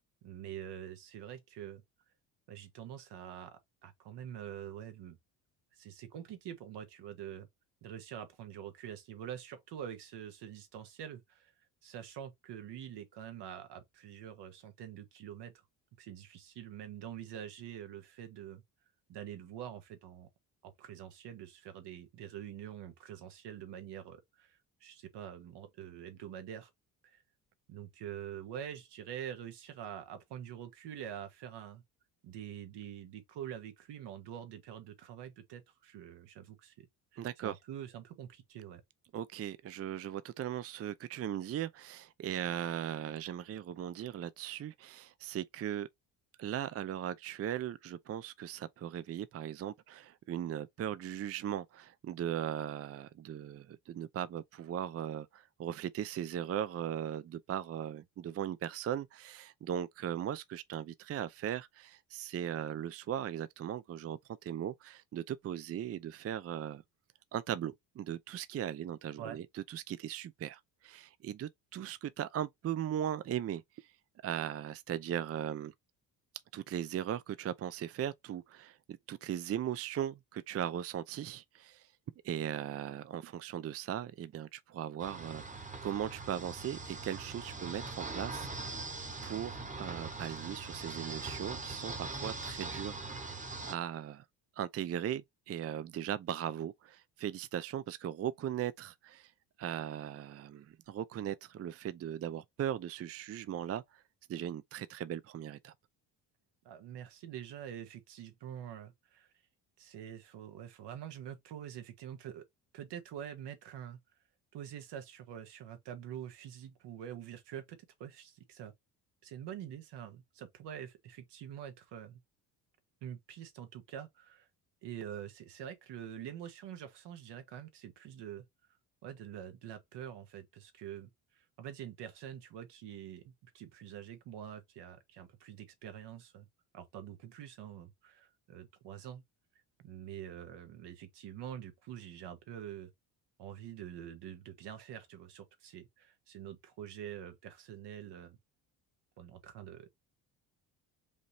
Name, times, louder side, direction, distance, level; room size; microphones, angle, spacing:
voice 1, 0.2-1.8 2.5-5.2 5.8-7.5 7.8-11.5 11.8-15.5 16.0-18.6 19.1-20.3 20.6-26.7 27.0-27.2 27.7-31.8 32.2-36.9 37.1-38.8 69.2-69.4 106.6-109.3 109.8-112.4 112.7-114.0 114.5-118.7 119.2-122.2 123.0-124.5 124.8-128.4 129.0-131.1 131.3-136.5 136.7-139.2 139.8-142.9 143.4-148.4 149.2-149.9, right 10 dB, 70° right, 1.5 m, -46 dB
voice 2, 37.2-37.5 39.1-45.9 46.4-66.8 67.3-73.9 74.2-75.7 76.5-78.8 79.1-81.9 82.2-85.4 85.8-88.9 89.2-94.2 94.6-99.3 99.6-104.0 104.3-105.7, right 10 dB, 35° right, 0.5 m, -38 dB
sound 1, 85.0-93.7, right 3 dB, 20° right, 1.2 m, -42 dB
5.1 x 2.8 x 3.3 m
supercardioid pair, 85°, 43 cm